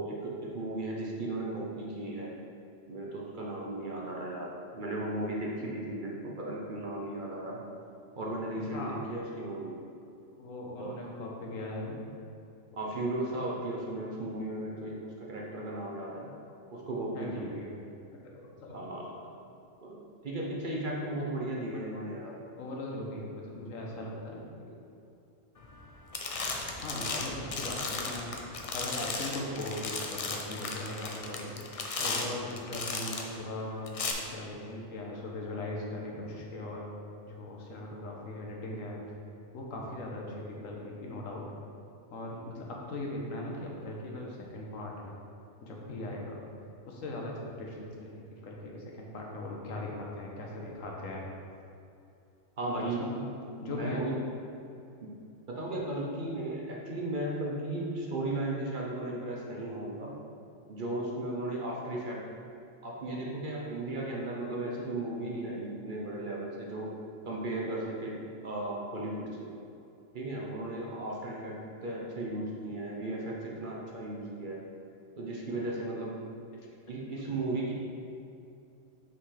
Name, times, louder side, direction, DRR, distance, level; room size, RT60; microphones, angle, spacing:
voice 1, 0.0-2.3 2.9-7.6 8.2-9.8 10.8-11.1 12.8-16.3 16.7-17.5 18.7-19.3 19.8-22.4 52.6-53.3 53.6-54.1 55.0-55.1 55.5-60.1 60.7-62.2 62.8-66.9 67.2-69.5 70.1-74.6 75.2-76.2 76.9-77.7, right 1 dB, 45° right, -3 dB, 0.8 m, -36 dB
voice 2, 8.6-9.1 10.4-12.1 17.1-17.7 18.2-18.8 21.6-21.8 22.6-24.8 26.8-28.3 28.7-33.8 34.3-36.8 37.3-39.0 39.5-41.4 42.1-45.2 45.6-46.4 46.9-51.3 53.0-53.1 53.6-54.1, left 1 dB, 85° left, -1 dB, 1.3 m, -39 dB
sound 1, 25.6-25.9 26.1-33.4 33.9-34.1, left 3 dB, 60° left, 0.3 m, -35 dB
5.7 x 5.6 x 3.3 m, 2.6 s
omnidirectional pair, 1.3 m